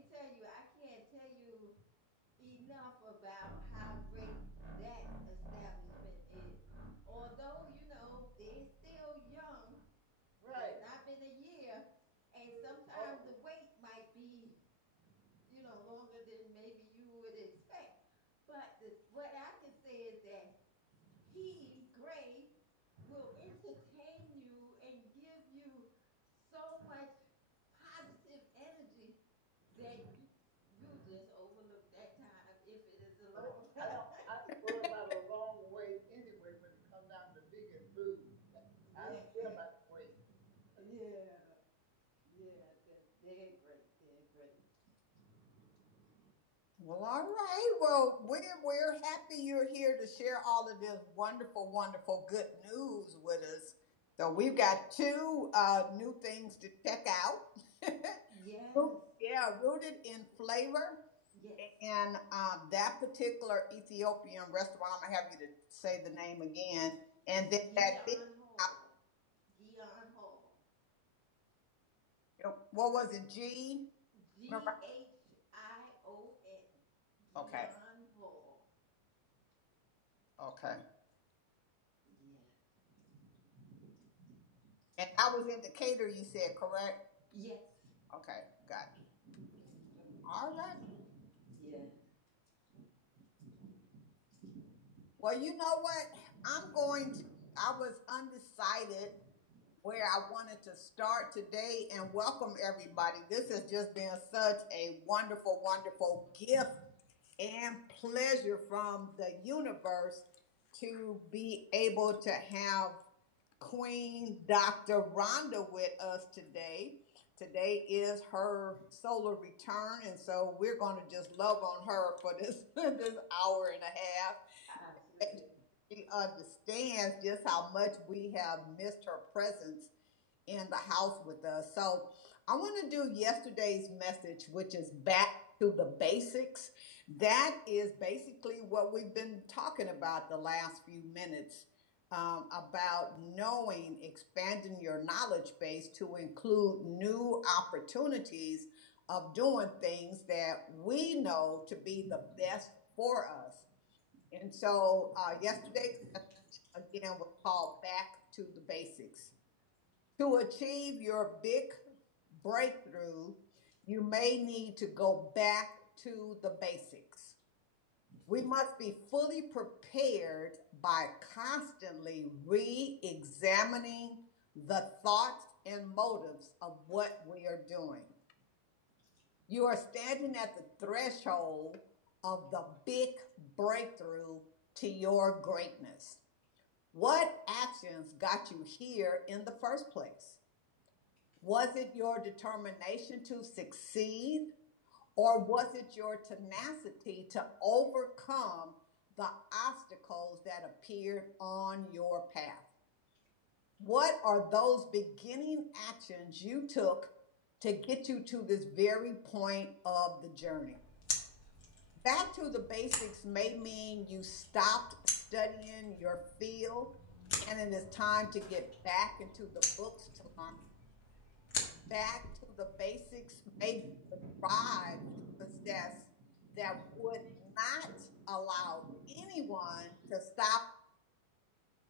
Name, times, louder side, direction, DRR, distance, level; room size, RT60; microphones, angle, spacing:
voice 1, 0.0-1.7 2.4-4.4 4.6-6.6 7.1-9.8 10.5-11.8 12.3-14.6 15.5-17.9 18.5-20.5 21.2-22.5 23.0-25.8 26.5-27.3 27.7-29.1 29.7-30.3 30.7-34.2 38.8-39.5 40.8-41.6 42.2-44.6 54.3-54.6 56.4-56.6 58.3-59.0 61.3-61.7 66.6-66.9 67.3-68.9 69.5-70.5 74.1-76.8 77.2-78.6 82.1-82.5 82.8-85.2 86.3-86.4 86.7-86.8 87.3-92.1 92.7-92.8 93.1-95.1 96.1-97.8 99.0-100.1 102.0-102.2 102.9-103.1 106.1-106.2 106.5-106.8 107.2-107.4 114.3-114.4 117.4-117.6 118.7-118.8 124.7-125.6 146.2-146.3 151.5-152.5 153.7-153.8 154.1-154.6 155.0-157.1 157.5-157.6 159.3-159.4 163.5-163.8 168.1-168.3 176.9-177.0 179.0-179.5 190.9-191.5 196.5-196.6 203.2-203.3 203.8-203.9 211.4-211.5 218.5-218.6 219.7-222.3 222.6-222.7 223.1-230.2, right 1 dB, 50° right, -5 dB, 1.1 m, -55 dB
sound 1, 3.4-9.8, right 1 dB, 30° right, 0.7 m, -52 dB
voice 2, 10.4-10.8 12.5-13.1 15.3-15.4 21.1-21.3 23.0-23.2 30.8-31.2 33.4-33.5 33.8-34.0 34.3-40.6 45.2-46.3, right 5 dB, 70° right, 3 dB, 2.1 m, -49 dB
voice 3, 46.8-53.6 54.2-57.4 57.8-58.2 58.8-58.9 59.2-61.0 61.6-65.5 65.7-66.9 67.3-67.5 67.8-68.2 68.6-68.7 72.4-73.8 74.5-74.6 77.4-77.7 80.4-80.8 85.0-86.9 88.1-88.4 88.7-88.9 90.2-90.7 95.2-97.1 97.6-99.1 99.8-106.7 107.4-110.2 110.7-113.0 113.6-116.9 117.4-118.7 119.0-124.7 126.0-129.8 130.5-135.3 135.6-141.6 142.1-152.0 152.4-152.6 153.0-153.5 154.3-155.9 156.7-158.1 158.3-159.3 160.2-162.0 162.4-163.3 163.9-165.7 166.0-167.3 168.3-174.2 174.6-175.3 175.7-178.1 179.5-181.8 182.2-183.1 183.4-184.4 184.8-186.1 186.9-190.3 191.4-194.4 195.2-198.7 199.2-199.8 200.1-202.6 203.8-207.0 207.6-210.8 212.0-216.9 217.5-220.1 220.4-220.5 221.9-222.2 222.6-223.2 223.6-223.8 224.4-224.9 225.7-225.9 226.6-227.2 227.6-227.9 228.3-228.8 229.3-230.6, left 7 dB, 80° left, 9 dB, 2.2 m, -36 dB
sound 2, 210.4-223.2, left 3 dB, 45° left, 1.6 m, -44 dB
7.3 x 5.2 x 4.1 m, 0.66 s
omnidirectional pair, 3.7 m